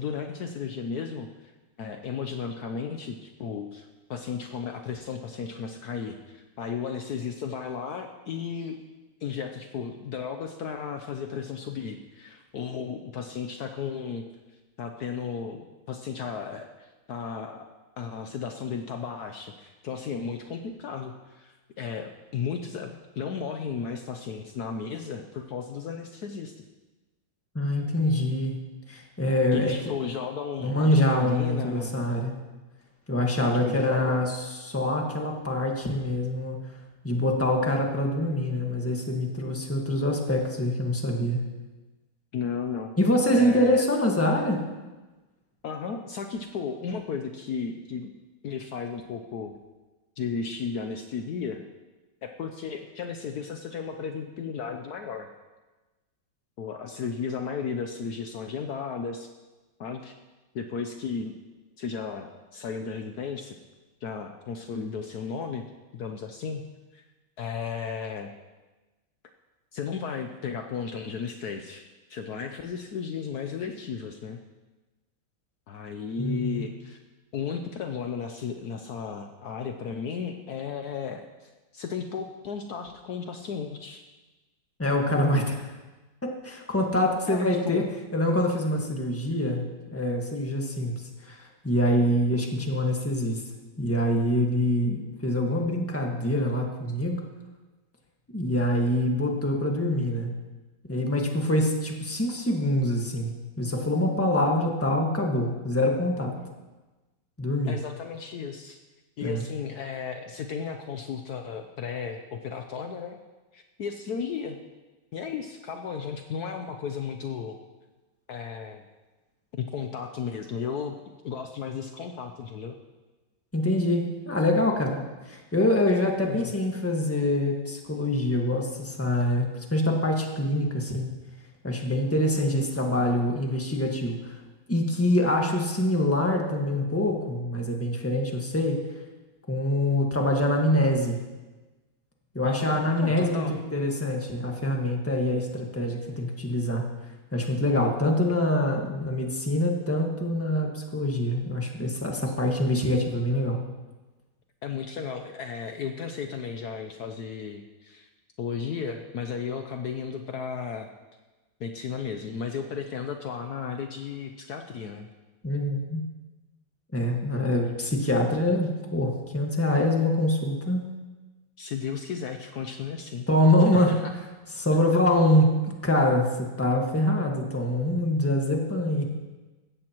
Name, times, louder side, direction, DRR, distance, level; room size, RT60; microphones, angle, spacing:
voice 1, 0.0-1.5 1.8-8.8 9.2-14.2 14.8-17.7 18.0-26.5 29.5-31.9 33.4-34.2 42.3-42.9 43.3-43.9 45.6-48.1 48.4-49.5 50.2-51.6 52.2-55.3 56.6-59.3 59.8-60.1 60.5-61.3 61.8-63.6 64.0-65.7 65.9-66.7 66.9-67.0 67.4-68.3 69.7-71.8 72.1-74.4 75.7-77.0 77.3-84.0 87.3-87.9 107.7-108.8 109.2-113.2 113.5-114.6 115.1-117.6 118.3-118.9 119.5-120.9 121.2-122.8 126.3-126.5 142.4-143.6 154.6-158.1 158.4-160.9 161.6-165.1 167.6-167.8 171.6-173.2 173.7-174.1, left 6 dB, 65° left, 5 dB, 1.2 m, -34 dB
voice 2, 27.5-28.5 28.9-29.7 30.6-32.3 33.1-36.6 37.0-41.4 43.0-44.6 76.2-76.6 84.8-85.7 86.2-87.8 88.1-89.6 89.9-90.9 91.2-93.4 93.8-97.2 98.3-100.3 100.9-106.3 107.4-107.7 109.2-109.4 123.5-131.1 131.6-134.2 134.7-138.8 139.5-141.2 142.3-146.8 147.3-153.6 165.4-166.0 166.9-170.9 173.3-174.0 174.6-175.5 175.8-179.0, left 1 dB, 10° left, 0 dB, 1.5 m, -25 dB
16.0 x 13.5 x 3.0 m, 1.2 s
omnidirectional pair, 1.9 m